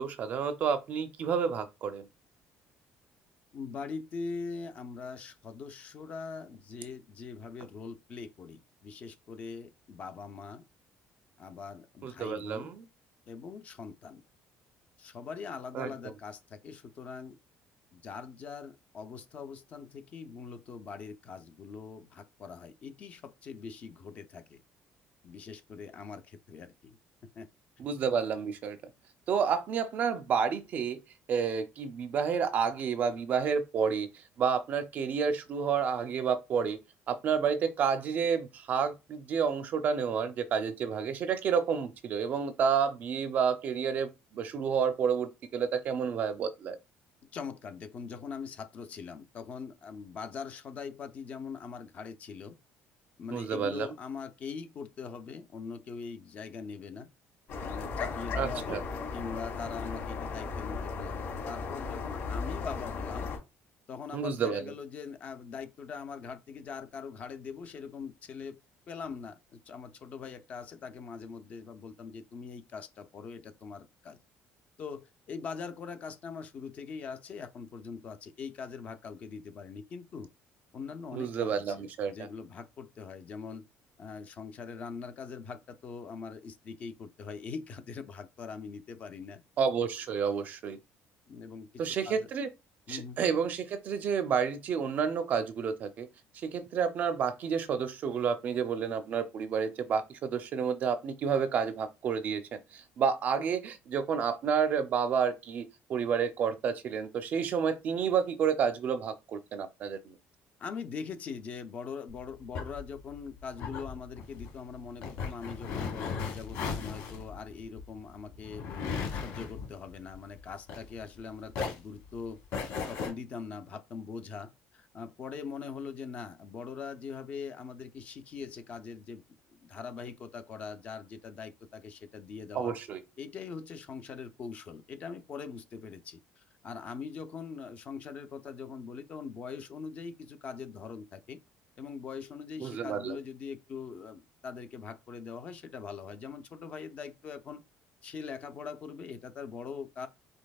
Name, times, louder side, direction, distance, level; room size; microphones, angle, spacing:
voice 1, 0.0-2.1 12.0-12.8 15.7-15.9 27.8-28.8 29.3-31.0 31.3-34.1 34.4-36.8 37.1-46.8 53.3-53.9 58.4-58.8 64.1-64.6 81.1-82.1 89.6-90.8 91.8-92.5 92.9-96.1 96.4-110.2 132.5-133.0 142.6-143.2, right 6 dB, 40° right, 0.5 m, -30 dB
voice 2, 3.5-10.6 11.4-12.7 13.3-14.2 15.0-17.4 17.9-24.6 25.2-27.0 27.2-27.5 47.3-52.6 53.2-57.1 57.6-58.8 59.1-63.3 63.9-68.6 68.9-74.2 74.8-80.3 80.7-83.6 84.0-89.4 91.3-92.3 92.9-93.2 110.6-122.4 122.7-129.2 129.5-132.7 133.2-141.4 141.8-147.6 148.0-150.1, left 5 dB, 35° left, 0.4 m, -42 dB
sound 1, 57.5-63.4, left 4 dB, 55° left, 2.8 m, -36 dB
sound 2, 112.1-121.2 121.5-123.1, left 5 dB, 75° left, 1.6 m, -37 dB
5.2 x 3.4 x 2.3 m
cardioid pair, 180°, 4 cm